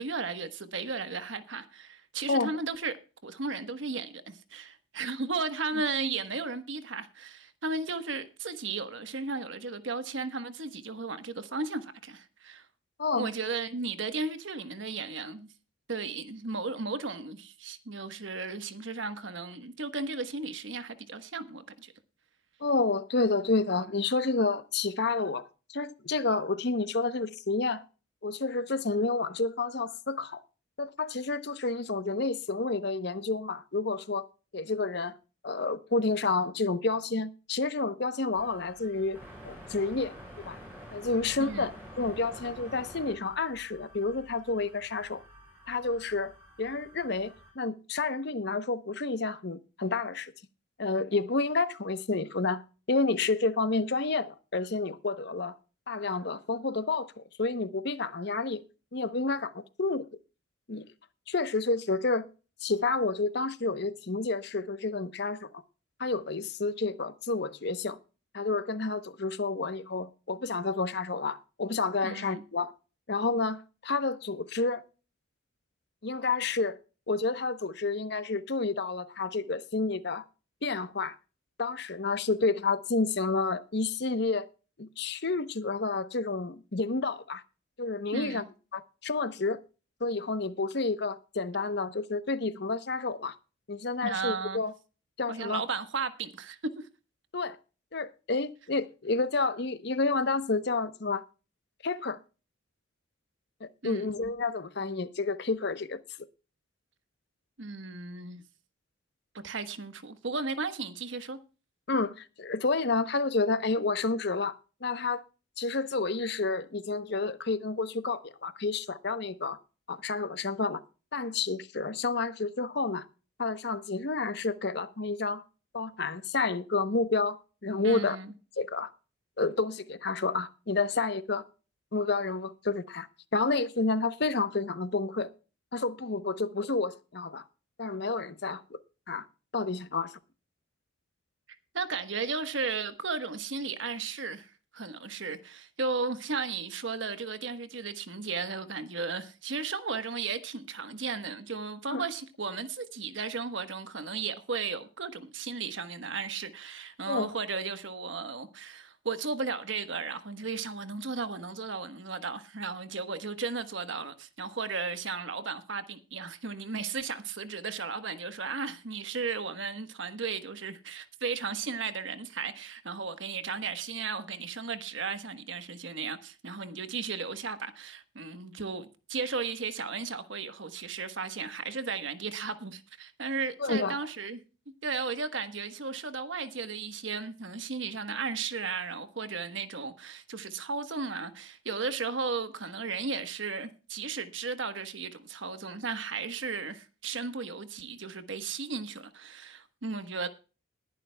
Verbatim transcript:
越来越自卑，越来越害怕。其实他哦，们都是普通人，都是演员，然后他们也没有人逼他，他们就是自己有了身上有了这个标签，他们自己就会往这个方向发展。我哦，觉得你的电视剧里面的演员的某某种就是形式上，可能就跟这个心理实验还比较像，我感觉。哦，对的，对的，你说这个启发了我。其实这个，我听你说的这个实验，我确实之前没有往这个方向思考。那它其实就是一种人类行为的研究嘛。如果说给这个人呃固定上这种标签，其实这种标签往往来自于呃职业，对吧？来自于身份。嗯这种标签就是在心理上暗示的。比如说，他作为一个杀手，他就是别人认为那杀人对你来说不是一件很很大的事情。呃，也不应该成为心理负担，因为你是这方面专业的，而且你获得了大量的丰厚的报酬，所以你不必感到压力，你也不应该感到痛苦。你确实确实，这个启发我，就是当时有一个情节是，就是这个女杀手，她有了一丝这个自我觉醒，她就是跟她的组织说，我以后我不想再做杀手了，我不想再杀人嗯了。然后呢，她的组织应该是，我觉得他的组织应该是注意到了他这个心理的变化，当时呢是对他进行了一系列曲折的这种引导吧，就是名义上给嗯他升了职，说以后你不是一个简单的就是最底层的杀手了，你现在是一啊，个叫什么？好像老板画饼。对，就是诶，一一个叫一一个英文单词叫什么？Keeper，你你觉得应嗯该怎么翻译这个 keeper 这个词？嗯，不太清楚，不过没关系，你继续说。嗯，所以呢，他就觉得，哎，我升职了，那他其实自我意识已经觉得可以跟过去告别了，可以甩掉那个啊、杀手的身份了。但其实升完职之后呢，他的上级仍然是给了他一张包含下一个目标人物的嗯这个呃东西给他说啊，你的下一个目标人物就是他。然后那一瞬间，他非常非常的崩溃，他说不不不，这不是我想要的。但是没有人在乎他到底想要什么。那感觉就是各种心理暗示，可能是就像你说的这个电视剧的情节，我感觉其实生活中也挺常见的，就包括嗯我们自己在生活中可能也会有各种心理上面的暗示，嗯，嗯或者就是我。我做不了这个，然后你就会想我能做到，我能做到，我能做到，然后结果就真的做到了。然后或者像老板画饼一样，就是你每次想辞职的时候，老板就说啊，你是我们团队就是非常信赖的人才，然后我给你涨点薪啊，我给你升个职啊，像你电视剧那样，然后你就继续留下吧。嗯，就接受一些小恩小惠以后，其实发现还是在原地踏步。但是在当对的，时，对，我就感觉就受到外界的一些可能心理上的暗示啊，然后或者那种就是操纵啊，有的时候可能人也是，即使知道这是一种操纵，但还是身不由己，就是被吸进去了。嗯，我觉得。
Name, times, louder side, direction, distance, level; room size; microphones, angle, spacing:
voice 1, 0.0-2.9 3.2-12.7 13.1-15.5 15.9-21.9 41.4-41.7 72.0-72.4 88.1-88.5 94.0-94.6 95.3-96.9 103.8-104.1 107.6-108.4 109.4-111.4 127.8-128.3 141.7-184.4 184.8-200.3, right 4 dB, 75° right, 1.3 m, -35 dB
voice 2, 22.6-27.8 28.2-30.4 30.8-34.2 34.5-35.1 35.4-39.2 39.4-40.1 40.4-40.6 40.9-41.7 42.0-45.2 45.7-46.3 46.6-50.3 50.8-52.6 52.9-55.6 55.9-58.6 58.9-60.1 60.7-60.8 61.3-62.3 62.6-65.5 66.0-68.0 68.3-72.7 73.1-74.8 76.0-76.8 77.1-80.2 80.6-81.2 81.6-84.5 84.8-87.4 87.8-88.4 88.7-89.6 90.0-93.4 93.7-94.7 95.2-95.6 97.3-97.6 97.9-101.2 101.8-102.2 103.6-106.0 111.9-114.5 114.8-115.2 115.6-119.6 119.9-120.8 121.1-123.1 123.4-125.4 125.7-127.4 127.6-128.2 128.6-128.9 129.4-131.4 131.9-133.1 133.3-135.3 135.7-137.4 137.8-138.8 139.1-139.3 139.5-140.2 151.9-152.0 157.1-157.3 183.6-183.9, left 3 dB, 60° left, 0.9 m, -30 dB
sound 1, 38.3-47.5, equal, 10° right, 7.2 m, -49 dB
21.0 x 10.5 x 2.3 m
head